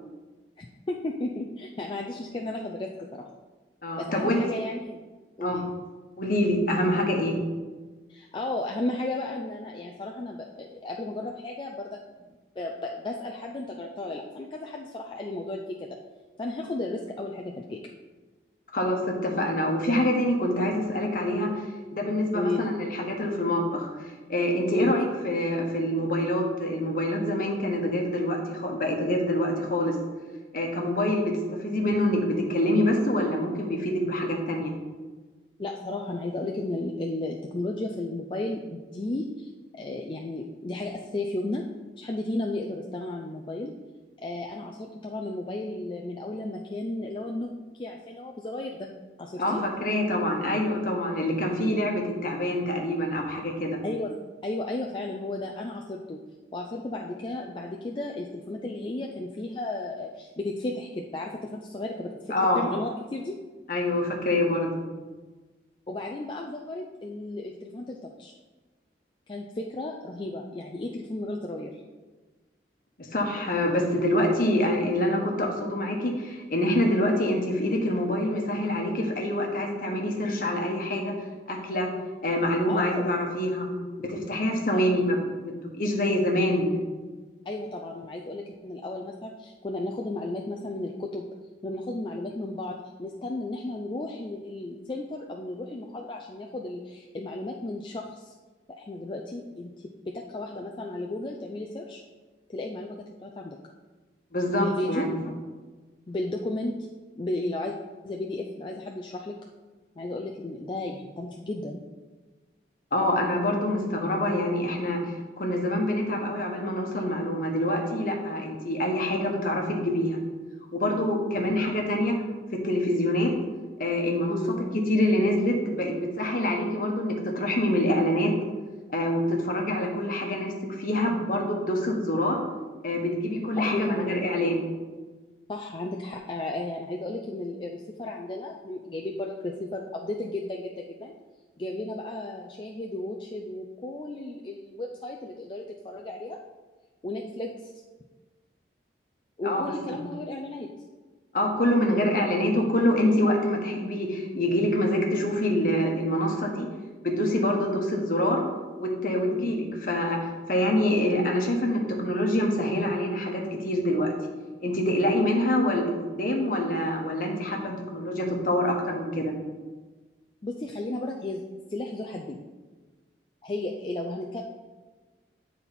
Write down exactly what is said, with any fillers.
أنا ما عنديش مشكلة إن أنا آخُد risk صراحة، بس آه، طب أهم حاجة وأنتِ يعني قولي لي. آه، قولي لي أهم حاجة إيه؟ آه، أهم حاجة بقى إن أنا يعني صراحة أنا ب قبل ما أجرّب حاجة برضك ب ب باسأل حد أنت جرّبتها والّا لأ، فأنا كذا حد الصراحة قال لي موضوع الكيكة ده، فأنا هاخد الrisk أول حاجة في الكيكة. خلاص اتفقنا، وفي حاجة تاني كنت عايزة أسألِك عليها، ده بالنسبة مثلًا إمم، للحاجات اللي في المطبخ، آآ أنتِ إيه إمم. رأيِك في في الموبايلات؟ الموبايلات زمان كانت غير دلوقتي خ بقت غير دلوقتي خالص، آآ كموبايل بتستفيدي منه إنِّك بتتكلمي بس والّا ممكن بيفيدِك بحاجات تانية؟ لأ صراحة أنا عايزة أقول لِك إن ال ال التكنولوجيا في الموبايل دي آآ يعني دي حاجة أساسية في يومنا، ما فيش حد فينا بيقدر يستغنى عن الموبايل. آآ أنا عاصرت طبعًا الموبايل من أول لمّا كان اللي هو النوكيا عارفاه اللي هو بزراير ده، آه عاصرتيه؟ فاكراه طبعًا، أيوه طبعًا، اللي كان فيه لعبة التعبان تقريبًا أو حاجة كده. أيوه، أيوه، أيوه فعلًا هو ده، أنا عاصرته، وعاصرت بعد كده بعد كده التليفونات اللي هي كان فيها آه، بتتفتح كده، عارفة التليفونات الصغيرة اللي كانت بتتفتح وبتعمل آه، أنوار كتير دي؟ أيوه فاكراه برضه. وبعدين بقى ظهرت ال التليفونات الtouch كانت فكرة رهيبة، يعني إيه تليفون من غير زراير؟ صح، بس دلوقتي آآ اللي أنا كنت أقصده معاكِ إن إحنا دلوقتي أنتِ في إيدِك الموبايل مسهِّل عليكِ في أي وقت عايزة تعملي search على أي حاجة، أكلة، آآ معلومة عايزة آه، تعرفيها، بتفتحيها في ثواني، ما ما بتبقيش زي زمان. أيوه طبعًا، أنا عايزة أقول لِك إن الأول مثلًا كنا بناخد المعلومات مثلًا من الكتب، كنا بناخد المعلومات من بعض، نستنى إن إحنا نروح للcenter أو نروح المحاضرة عشان ناخد ال المعلومات من شخص، لأ إحنا دلوقتي أنتِ بتَكّة واحدة مثلًا على جوجل تعملي search تلاقي المعلومة جات لِك لغاية عندِك، بالضبط بالفيديو، يعني بالdocument، ب لو عايزة بي دي إف لو عايزة حد يشرح لِك، أنا عايزة أقول لِك إن ده يعني ده مفيد جدًا. آه، أنا برضه مستغربة يعني إحنا كنا زمان بنتعب أوي عقبال ما نوصل معلومة، دلوقتي لأ، أنتِ أي حاجة بتعرفي تجيبيها. وبرضه كمان حاجة تانية في التلفزيونات، آآ إمم، المنصات الكتير اللي نزلت بقت بتسهِّل عليكِ برضه إنِّك تترحمي من الإعلانات، آآ وبتتفرّجي على كل حاجة نِفْسِك فيها برضه بدوسة زرار، آآ بتجيبي كل حاجة من غير أيوه. إعلان. صح عندِك حق، آآ أنا عايزة أقول لِك إن ال الreceiver عندنا إحنا جايبين برضك receiver updated جدًا، جدًا، جدًا، جايب لنا بقى شاهد وwatched وكل ال الwebsite اللي تقدري تتفرّجي عليها وNetflix آه وكل الكلام ده من بالضبط. غير إعلانات. آه، كُلّه من غير إعلانات وكُلّه أنتِ وقت ما تحبّي ييجي لِك مزاج تشوفي ال المنصة دي، بتدوسي برضه دوسة زرار وت وتيجي لِك. ف فيعني آآ أنا شايفة إن التكنولوجيا مسهِّلة علينا حاجات كتير دلوقتي، أنتِ تقلقي منها ول قُدّام والّا والّا أنتِ حابة التكنولوجيا تتطوّر أكتر من كده؟ بُصّي خلّينا برك هي س سلاح ذو حدين، هي لو هنتك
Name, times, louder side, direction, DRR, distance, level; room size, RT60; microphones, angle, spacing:
voice 1, 0.6-3.2 4.0-5.0 5.4-5.7 8.1-12.0 12.6-15.9 16.4-17.8 22.3-22.7 24.7-24.9 35.6-41.6 42.0-43.7 44.2-47.5 47.7-48.9 49.2-49.6 53.8-54.1 54.4-56.2 56.5-63.4 65.9-68.3 69.3-71.8 82.7-83.2 83.7-84.1 84.7-84.8 87.5-91.3 91.6-98.3 98.8-102.0 102.5-103.6 104.6-105.1 106.1-106.7 107.2-107.8 108.0-109.3 110.0-111.8 124.3-124.6 133.6-134.2 135.5-141.1 141.6-146.4 147.0-147.5 149.4-150.7 159.3-159.5 170.4-171.4 171.7-172.4 173.4-174.4, left 2 dB, 25° left, 0 dB, 0.4 m, -34 dB
voice 2, 3.8-4.4 5.4-5.6 6.2-7.3 18.7-21.6 21.9-30.0 30.5-31.3 31.6-34.7 49.4-53.8 62.3-62.6 63.7-64.8 73.0-81.1 81.5-81.9 82.2-83.6 84.0-86.8 104.3-105.3 112.9-120.2 120.8-122.1 122.6-123.3 123.8-124.4 124.9-128.3 128.9-132.4 132.8-134.6 149.4-150.0 151.3-156.7 157.0-158.4 158.8-164.1 164.6-169.3, left 1 dB, 50° left, 1 dB, 1.2 m, -26 dB
8.8 x 4.2 x 4.1 m, 1.3 s
head